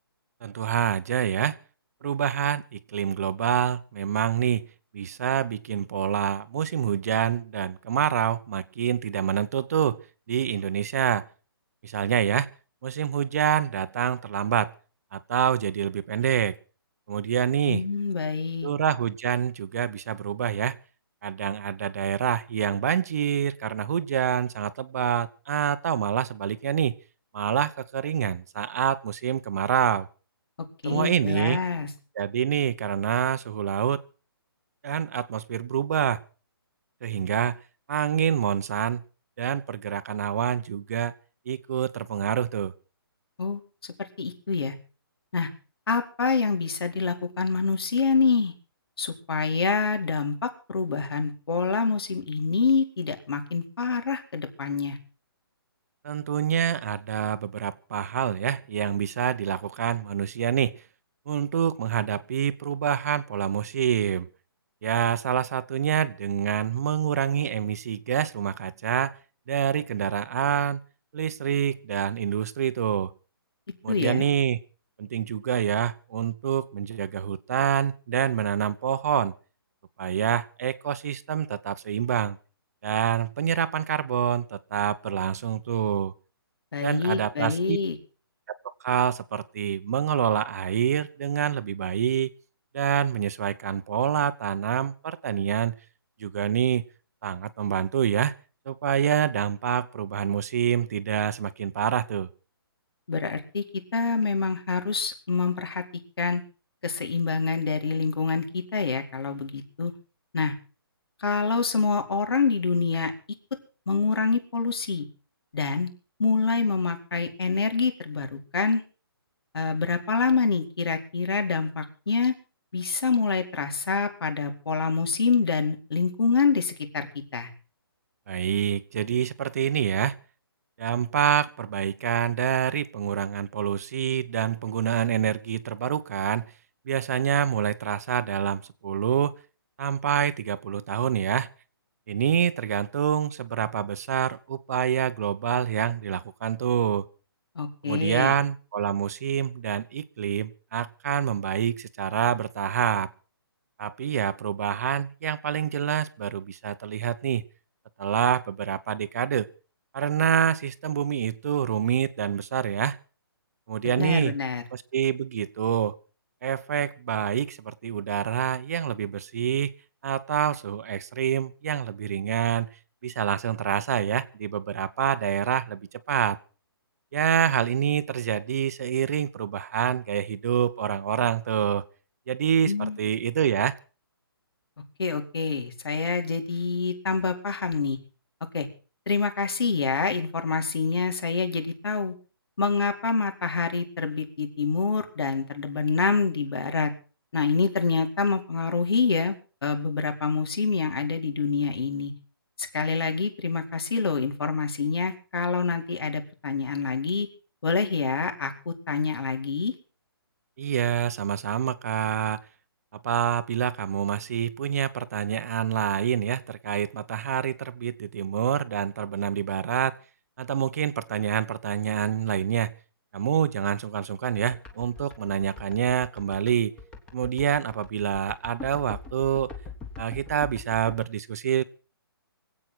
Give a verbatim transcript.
Tentu saja ya, perubahan iklim global memang nih bisa bikin pola musim hujan dan kemarau makin tidak menentu tuh di Indonesia. Misalnya ya, musim hujan datang terlambat atau jadi lebih pendek. Kemudian nih, Hmm, baik. curah hujan juga bisa berubah ya. Kadang ada daerah yang banjir karena hujan sangat lebat atau malah sebaliknya nih, malah kekeringan saat musim kemarau. Oke, Semua ini jelas. jadi nih karena suhu laut dan atmosfer berubah sehingga angin monsan dan pergerakan awan juga ikut terpengaruh tuh. Oh, seperti itu ya. Nah, apa yang bisa dilakukan manusia nih supaya dampak perubahan pola musim ini tidak makin parah ke depannya? Tentunya ada beberapa hal ya yang bisa dilakukan manusia nih untuk menghadapi perubahan pola musim. Ya, salah satunya dengan mengurangi emisi gas rumah kaca dari kendaraan, listrik, dan industri tuh. Itu Kemudian ya. nih, penting juga ya untuk menjaga hutan dan menanam pohon supaya ekosistem tetap seimbang dan penyerapan karbon tetap berlangsung tuh. Dan Baik, adaptasi baik. tingkat lokal seperti mengelola air dengan lebih baik dan menyesuaikan pola tanam pertanian juga nih sangat membantu ya supaya dampak perubahan musim tidak semakin parah tuh. Berarti kita memang harus memperhatikan keseimbangan dari lingkungan kita ya kalau begitu. Nah, kalau semua orang di dunia ikut mengurangi polusi dan mulai memakai energi terbarukan, eh, berapa lama nih kira-kira dampaknya bisa mulai terasa pada pola musim dan lingkungan di sekitar kita? Baik, jadi seperti ini ya. Dampak perbaikan dari pengurangan polusi dan penggunaan energi terbarukan biasanya mulai terasa dalam sepuluh sampai tiga puluh tahun ya. Ini tergantung seberapa besar upaya global yang dilakukan tuh. Oke, Kemudian pola musim dan iklim akan membaik secara bertahap. Tapi ya perubahan yang paling jelas baru bisa terlihat nih setelah beberapa dekade. Karena sistem bumi itu rumit dan besar ya. Kemudian nih, benar-benar. meski begitu, efek baik seperti udara yang lebih bersih atau suhu ekstrim yang lebih ringan bisa langsung terasa ya di beberapa daerah lebih cepat. Ya, hal ini terjadi seiring perubahan gaya hidup orang-orang tuh. Jadi seperti itu ya. Oke oke, saya jadi tambah paham nih. Oke, terima kasih ya informasinya. Saya jadi tahu mengapa matahari terbit di timur dan terbenam di barat. Nah, ini ternyata mempengaruhi ya eh, beberapa musim yang ada di dunia ini. Sekali lagi terima kasih loh informasinya. Kalau nanti ada pertanyaan lagi, boleh ya aku tanya lagi? Iya, sama-sama Kak. Apabila kamu masih punya pertanyaan lain ya terkait matahari terbit di timur dan terbenam di barat, atau mungkin pertanyaan-pertanyaan lainnya, kamu jangan sungkan-sungkan ya untuk menanyakannya kembali. Kemudian apabila ada waktu, eh, kita bisa berdiskusi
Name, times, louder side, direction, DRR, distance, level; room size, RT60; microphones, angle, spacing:
voice 1, 0.4-1.6 2.0-4.7 4.9-10.0 10.3-11.2 11.8-12.5 12.8-14.7 15.1-16.6 17.1-17.8 18.6-20.8 21.2-27.0 27.3-30.1 30.8-31.6 32.2-34.0 34.8-36.2 37.0-37.6 37.9-39.0 39.4-41.1 41.5-42.7 56.0-60.7 61.3-64.3 64.8-69.2 69.5-70.8 71.1-73.1 73.8-74.6 75.0-79.3 80.0-82.4 82.8-86.1 86.8-87.8 88.8-92.3 92.7-95.7 96.2-96.8 97.2-98.3 98.7-102.3 128.3-130.2 130.8-136.5 136.9-139.4 139.8-141.5 142.1-147.1 147.9-153.1 153.8-157.4 158.0-159.5 159.9-163.0 163.7-164.3 164.7-166.0 166.4-169.7 170.0-172.7 173.0-176.4 177.1-181.9 182.3-183.8 210.6-212.4 213.0-220.0 220.4-222.7 223.1-226.7 227.1-229.5 230.0-231.6, right 9 dB, 40° right, 13 dB, 0.9 m, -26 dB
voice 2, 17.7-18.7 30.8-31.9 43.4-43.6 44.2-44.7 45.3-45.5 45.9-48.5 49.0-55.0 73.9-74.2 86.7-88.0 103.1-103.6 103.9-105.8 106.2-106.4 106.8-109.9 110.3-110.5 111.2-113.1 113.9-115.1 115.5-115.9 116.2-118.8 119.5-122.3 122.7-127.1 127.3-127.5 147.5-148.4 163.8-164.6 182.6-183.0 185.0-188.0 188.5-188.7 189.1-192.1 192.6-196.9 197.3-199.4 199.6-202.1 202.6-207.3 207.6-209.7, left 4 dB, 70° left, 6 dB, 4.3 m, -26 dB
sound 1, 224.4-231.0, left 4 dB, 5° left, 1.5 m, -42 dB
25.0 x 8.6 x 6.1 m, 0.37 s
hypercardioid pair, 165°, 13 cm